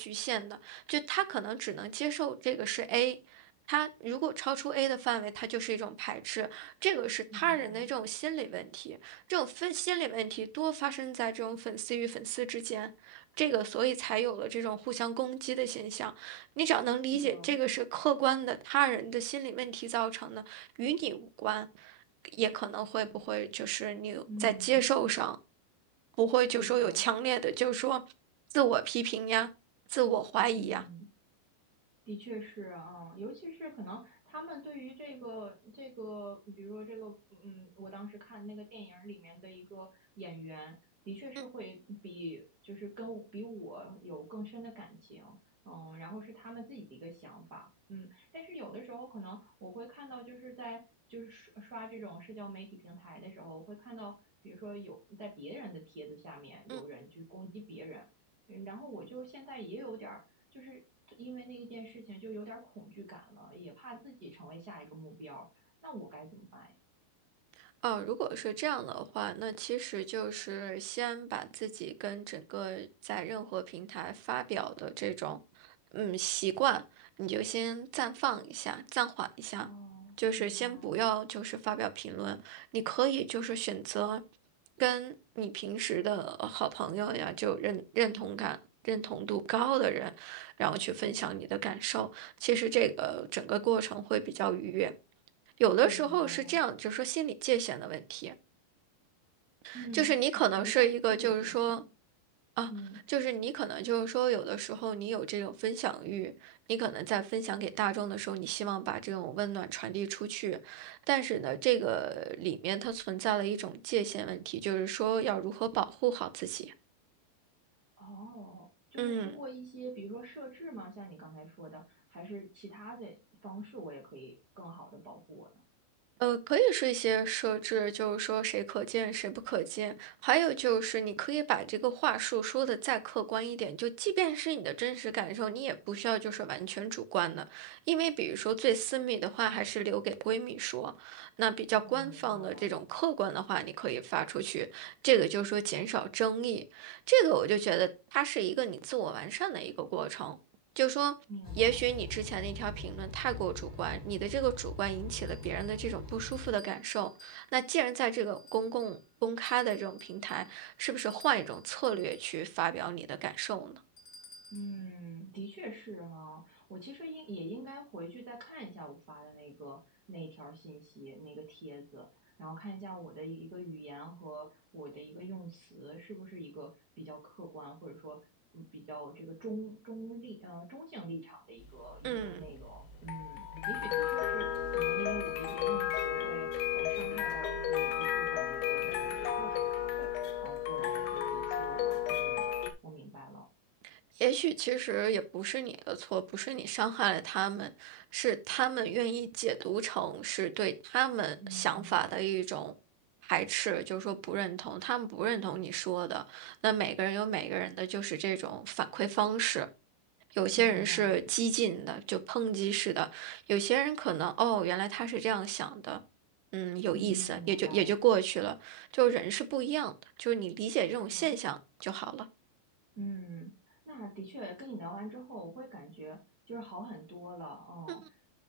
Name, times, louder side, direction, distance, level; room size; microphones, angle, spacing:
voice 1, 0.0-22.0 22.4-25.4 26.2-28.0 28.5-29.5 29.9-30.8 56.7-56.8 67.6-75.7 75.9-79.7 80.2-84.2 84.8-88.6 88.8-94.9 95.6-98.3 99.6-101.8 102.6-102.7 103.1-116.7 119.0-119.3 126.2-150.4 150.8-151.1 151.6-163.8 182.0-182.4 193.9-202.7 203.2-209.7 210.3-216.0 216.5-219.9 220.2-222.3 227.9-228.0, right 12 dB, 80° right, 2.6 m, -32 dB
voice 2, 7.3-7.9 17.2-17.5 24.3-24.8 26.4-27.0 30.5-31.1 32.0-40.7 41.0-45.4 45.6-50.8 51.1-54.1 54.4-58.0 58.5-60.2 60.5-60.8 61.1-66.7 79.6-80.9 95.8-96.6 99.7-100.1 100.6-101.7 102.7-103.0 118.0-123.1 123.4-125.6 141.9-142.6 151.3-151.8 164.5-176.7 177.0-178.2 178.5-190.1 190.4-192.5 192.8-193.5 201.4-202.0 210.5-211.2 216.9-217.9 221.1-221.3 222.9-226.2 226.5-228.3, right 2 dB, 45° right, 1.3 m, -45 dB
sound 1, 151.4-156.5, left 4 dB, 5° right, 4.0 m, -42 dB
sound 2, 155.1-155.9 156.3-157.7 158.3-159.1 159.4-162.4 164.0-164.8, left 1 dB, 30° left, 1.4 m, -55 dB
sound 3, 181.6-192.7, left 10 dB, 85° left, 3.1 m, -33 dB
10.5 x 6.2 x 2.9 m
omnidirectional pair, 5.2 m